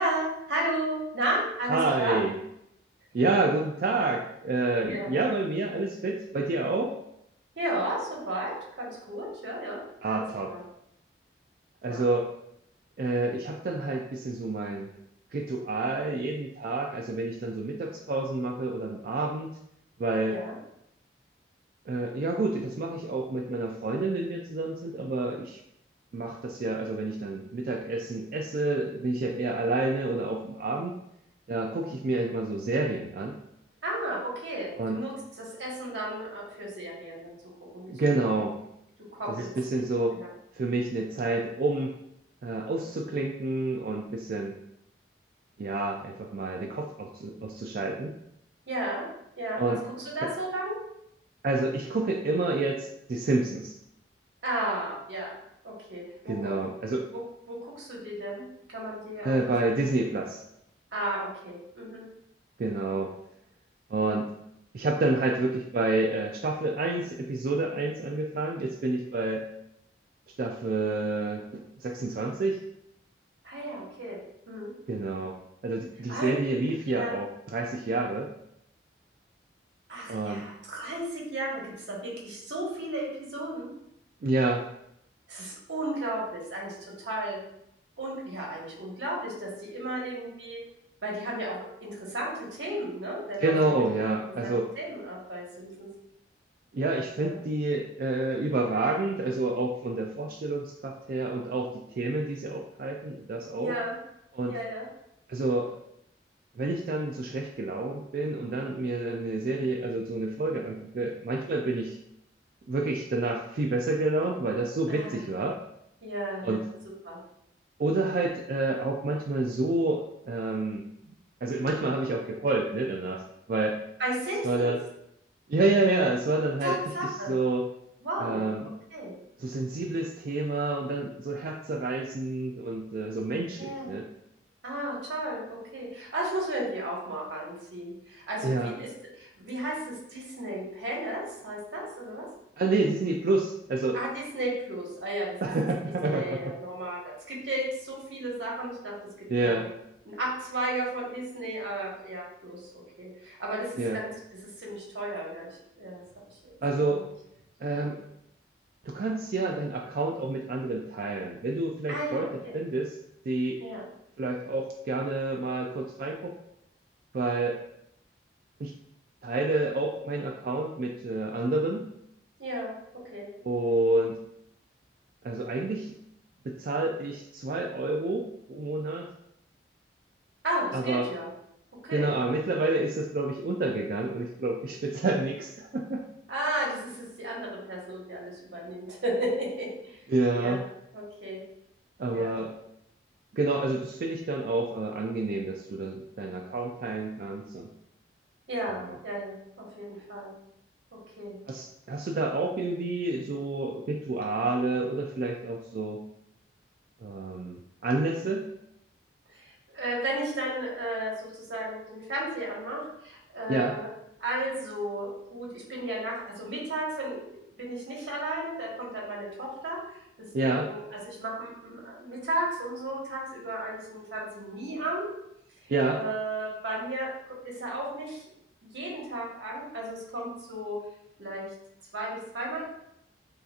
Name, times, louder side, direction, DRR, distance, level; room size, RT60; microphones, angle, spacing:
voice 1, 0.0-2.2 3.2-3.5 4.7-5.2 7.6-10.2 10.5-10.6 11.8-12.1 20.3-20.5 33.8-37.3 37.7-37.9 39.1-39.5 40.1-40.3 48.7-49.1 49.4-50.8 54.4-55.3 55.6-56.7 57.1-57.2 57.5-58.4 58.7-59.3 59.8-59.9 60.9-62.1 73.4-74.2 74.5-74.7 76.1-76.3 76.9-77.2 79.9-83.7 85.3-87.4 88.0-90.6 91.0-93.7 94.4-95.9 97.2-97.4 103.6-103.9 104.5-104.9 114.9-115.3 116.0-116.6 117.0-117.2 124.0-124.7 126.6-127.3 128.0-128.5 128.9-129.1 133.6-133.9 134.6-138.9 139.2-142.3 143.9-145.4 146.1-149.7 150.0-155.5 155.8-156.0 156.4-157.1 157.7-157.9 161.9-162.5 163.6-163.8 172.4-172.7 173.1-173.3 180.4-181.3 181.8-182.1 186.3-190.0 190.4-190.6 190.9-191.4 192.1-192.4 198.5-200.3 200.9-201.4 209.3-213.9 214.2-217.2 217.6-219.8 220.2-225.1 225.9-228.2 228.7-230.8 231.2-231.5 231.9-232.7, right 1 dB, 85° right, -3 dB, 1.3 m, -34 dB
voice 2, 1.7-2.3 3.1-6.9 10.0-10.5 11.8-12.3 13.0-14.9 15.3-19.5 20.0-20.4 21.9-25.6 26.1-30.9 31.5-33.4 34.8-35.0 37.9-38.5 39.3-40.2 40.5-41.9 42.4-44.5 45.6-48.1 49.6-49.8 50.2-50.3 51.4-53.7 56.2-57.1 59.2-60.4 62.6-63.1 63.9-64.3 64.7-69.5 70.4-72.6 74.9-75.3 75.6-78.3 80.1-80.4 84.2-84.7 93.4-94.7 96.7-103.8 104.3-104.6 105.3-105.7 106.6-112.0 112.7-115.6 116.4-116.6 117.8-120.9 121.4-123.2 123.5-123.7 124.4-124.8 125.5-126.7 127.3-127.7 128.2-128.7 129.4-134.1 138.4-138.8 142.6-144.0 145.4-146.5 149.3-149.7 153.8-154.0 156.6-157.0 157.6-158.0 158.8-162.3 162.5-162.9 163.3-163.6 164.2-166.3 167.1-167.6 168.6-168.7 169.2-171.9 173.4-174.2 175.2-175.9 176.4-179.1 180.7-181.1 181.9-186.1 190.1-190.6 192.0-192.5 193.3-197.7 198.8-198.9 201.5-206.0 207.0-208.5 213.5-213.7 220.3-220.7 225.7-226.0, right 2 dB, 55° right, 1 dB, 0.3 m, -29 dB
6.5 x 2.8 x 2.4 m, 0.78 s
head